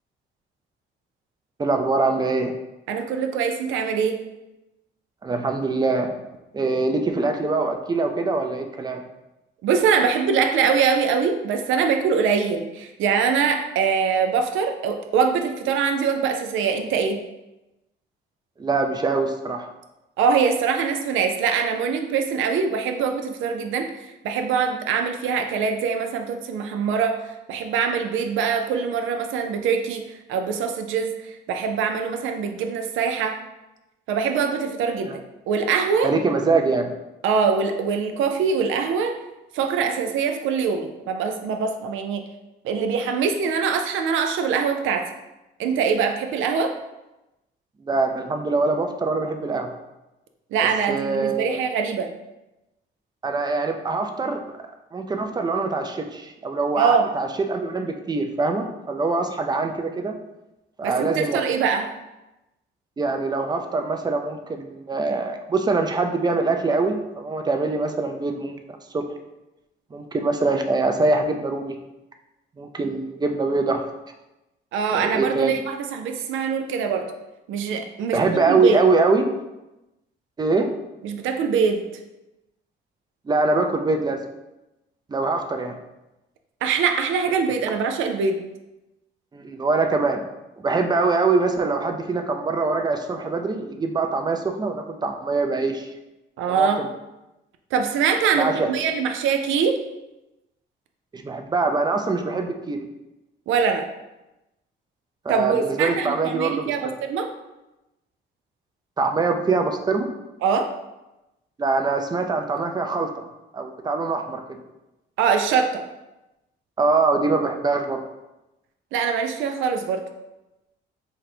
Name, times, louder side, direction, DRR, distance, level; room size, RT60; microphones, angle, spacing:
voice 1, 1.6-2.6 5.2-6.2 6.5-9.0 18.6-19.7 35.0-35.2 36.0-36.9 47.8-49.8 50.9-51.6 53.2-54.4 54.9-60.1 60.8-61.4 63.0-68.6 68.9-69.0 69.9-71.8 72.6-73.9 74.9-75.6 78.1-79.3 80.4-80.7 83.3-84.2 85.1-85.8 89.3-90.2 90.6-95.9 96.5-96.9 98.4-98.7 101.1-102.8 105.2-106.9 109.0-110.1 111.6-113.2 113.5-114.4 116.8-118.0, right 3 dB, 20° right, 5 dB, 0.4 m, -23 dB
voice 2, 2.9-4.2 9.6-17.2 20.2-33.4 34.1-35.2 35.5-36.1 37.2-39.2 39.5-42.2 42.6-45.1 45.6-46.7 50.5-52.1 56.8-57.1 60.8-61.9 74.7-77.1 77.5-78.8 81.0-81.8 86.6-88.4 96.4-96.8 97.7-99.8 103.5-103.9 105.3-107.3 110.4-110.7 115.2-115.8 118.9-120.0, right 6 dB, 80° right, 5 dB, 0.4 m, -23 dB
3.9 x 2.1 x 4.2 m, 0.98 s
cardioid pair, 90°, 20 cm